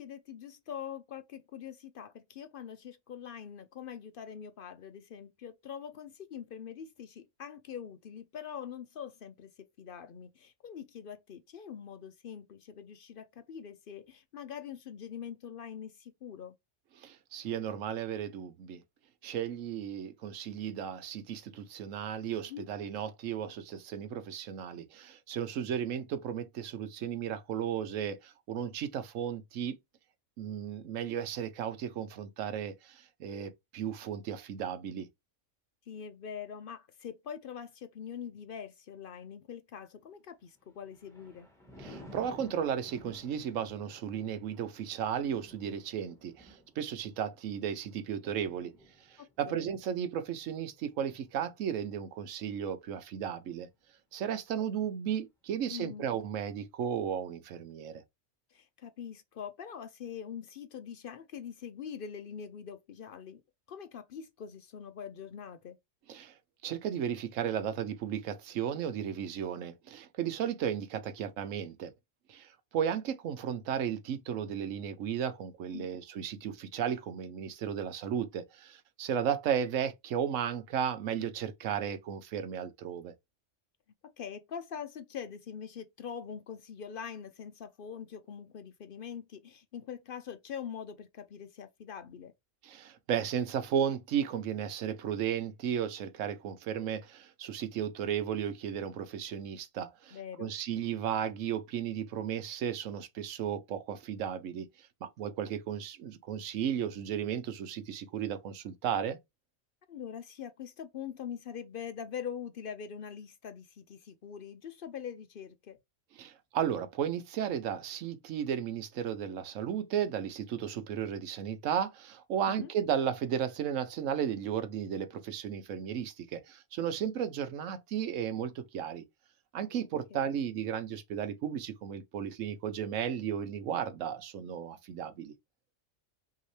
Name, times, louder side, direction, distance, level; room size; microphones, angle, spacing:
voice 1, 0.0-16.5 22.5-22.7 35.9-41.5 49.2-49.7 55.7-56.1 58.5-63.4 63.7-65.8 75.7-75.9 84.2-92.3 100.1-100.5 109.9-115.8 122.5-122.7 130.1-130.4, left 8 dB, 60° left, 0.6 m, -43 dB
voice 2, 17.0-18.8 19.2-29.8 30.4-35.1 41.8-48.7 49.0-53.7 54.1-58.0 66.1-66.3 66.6-71.9 72.3-83.1 92.6-109.2 116.2-129.0 129.5-135.3, right 8 dB, 85° right, 1.1 m, -34 dB
Thunder, 40.6-52.1 52.5-52.9, equal, ahead, 1.1 m, -55 dB
5.6 x 2.9 x 3.2 m
omnidirectional pair, 1.3 m